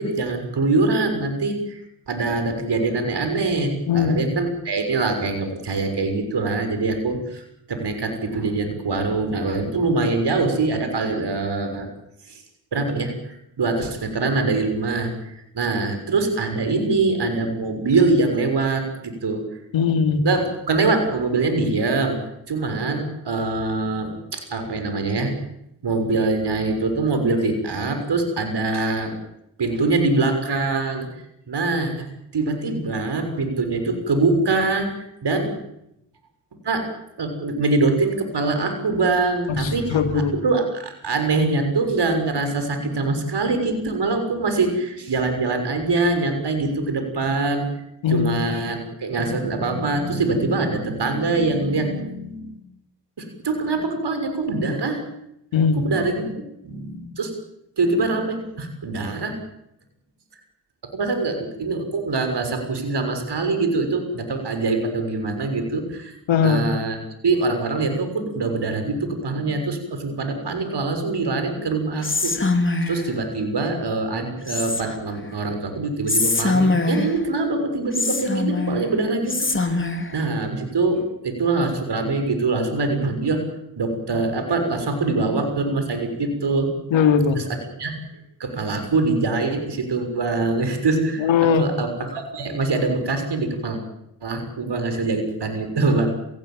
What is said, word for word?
jangan keluyuran nanti ada ada kejadian aneh-aneh. Nah, dia kan kayak inilah kayak nggak percaya kayak gitulah. Jadi aku tetap nekat gitu jajan ke warung. Nah itu lumayan jauh sih, ada kali uh, berapa ya? dua ratus meteran ada di rumah. Nah terus ada ini, ada mobil yang lewat gitu. Hmm. Nggak, bukan lewat, mobilnya diam. Cuman uh, apa yang namanya ya? Mobilnya itu tuh mobil pick up, terus ada pintunya di belakang. Nah tiba-tiba pintunya itu kebuka dan tak menyedotin kepala aku bang. Tapi aku tuh anehnya tuh gak ngerasa sakit sama sekali gitu, malah aku masih jalan-jalan aja nyantai gitu ke depan, cuman kayak nggak sakit apa-apa. Terus tiba-tiba ada tetangga yang lihat, itu kenapa kepalanya kok berdarah, kok berdarah gitu. Terus tiba-tiba ramai, ah berdarah. Aku masa nggak ini kok nggak ngerasa pusing sama sekali gitu. Itu nggak tahu ajaib atau gimana gitu. Uh, tapi orang-orang lihat tuh kok udah berdarah gitu kepalanya, terus langsung pada panik lah, langsung dilariin ke rumah aku. Summer. Terus tiba-tiba uh, uh, orang tua aku tiba-tiba panik, ya kenapa tiba-tiba begini kepalanya berdarah gitu. Summer. Nah habis itu itulah langsung rame gitu, langsung lah dipanggil dokter apa, langsung aku dibawa ke rumah sakit gitu. Hmm. Terus akhirnya kepala aku dijahit di situ bang. Terus aku, aku, aku, masih ada bekasnya di kepala aku bang, hasil jahitan itu bang.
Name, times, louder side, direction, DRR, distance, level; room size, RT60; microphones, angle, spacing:
voice 1, 0.0-11.9 12.3-12.4 12.7-19.4 20.2-22.2 22.5-25.3 25.8-29.1 29.6-31.1 31.5-32.1 32.3-34.9 35.2-35.6 36.6-36.8 37.2-47.7 48.1-52.6 53.2-55.0 55.7-56.3 56.6-57.3 57.8-59.4 60.8-66.2 66.4-67.0 67.2-79.8 80.1-83.5 83.7-86.7 87.3-87.9 88.4-91.3 91.5-93.8 94.2-96.1, right 3 dB, 60° right, 6 dB, 6.6 m, -23 dB
voice 2, 3.9-4.3 19.7-20.2 39.5-40.4 48.0-48.5 55.5-55.8 66.3-66.6 86.9-87.4 91.2-91.7, left 6 dB, 75° left, 7 dB, 3.0 m, -19 dB
Whispering, 72.0-73.1 74.5-75.2 76.1-77.3 77.9-78.9 79.3-80.1, left 2 dB, 25° left, 4.1 m, -23 dB
27.5 x 17.5 x 9.1 m, 0.82 s
hypercardioid pair, 40°, 46 cm